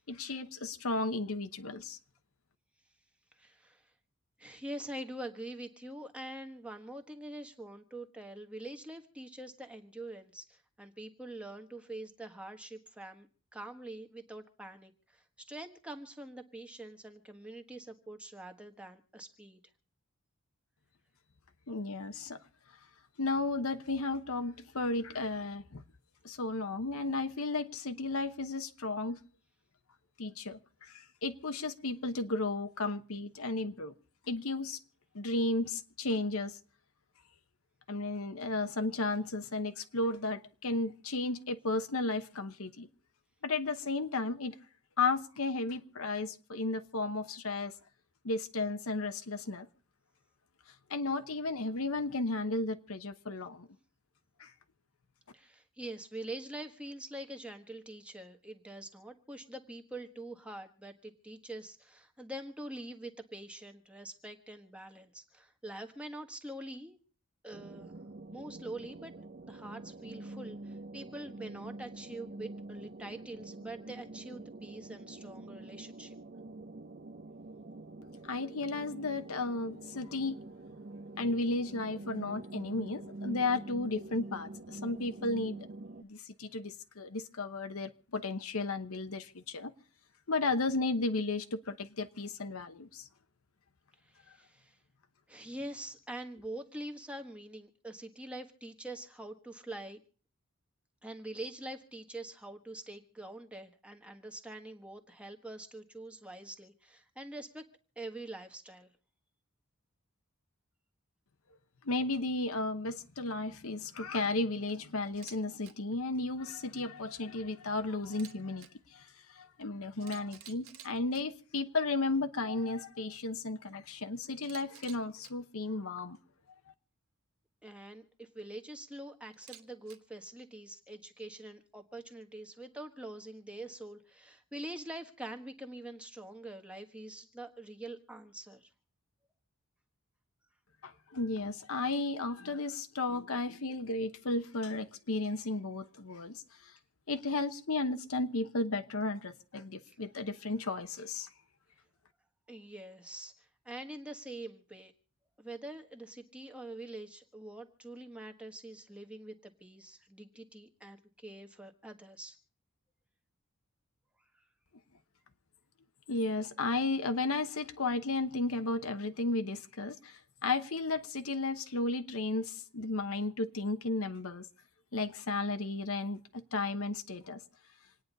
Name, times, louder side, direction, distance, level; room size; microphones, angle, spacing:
voice 1, 0.1-2.0 21.7-22.4 23.2-25.8 26.2-29.2 30.2-30.6 30.9-33.9 34.3-34.8 35.1-36.6 37.9-42.9 43.4-44.6 45.0-47.7 48.2-49.7 50.9-53.7 54.4-54.5 78.2-80.4 81.2-85.6 86.0-89.7 90.3-93.0 111.8-118.7 118.9-119.0 119.3-126.2 140.8-146.4 147.1-151.3 166.1-174.4 174.9-177.4, left 3 dB, 75° left, 1.0 m, -34 dB
voice 2, 3.3-3.9 4.4-19.6 55.3-67.0 67.4-67.9 68.3-69.1 69.4-76.2 94.0-94.8 95.3-100.0 101.0-107.6 108.0-108.9 127.6-138.7 149.9-150.0 152.5-154.9 155.4-162.4, right 1 dB, 5° right, 1.3 m, -45 dB
sound 1, 67.5-86.0, right 2 dB, 45° right, 0.6 m, -46 dB
Camera, 115.1-115.4 115.6-115.7 118.0-118.7 119.6-119.7 120.0-121.2 124.4-125.3 129.3-130.0, right 10 dB, 75° right, 1.4 m, -51 dB
27.0 x 9.6 x 4.0 m
head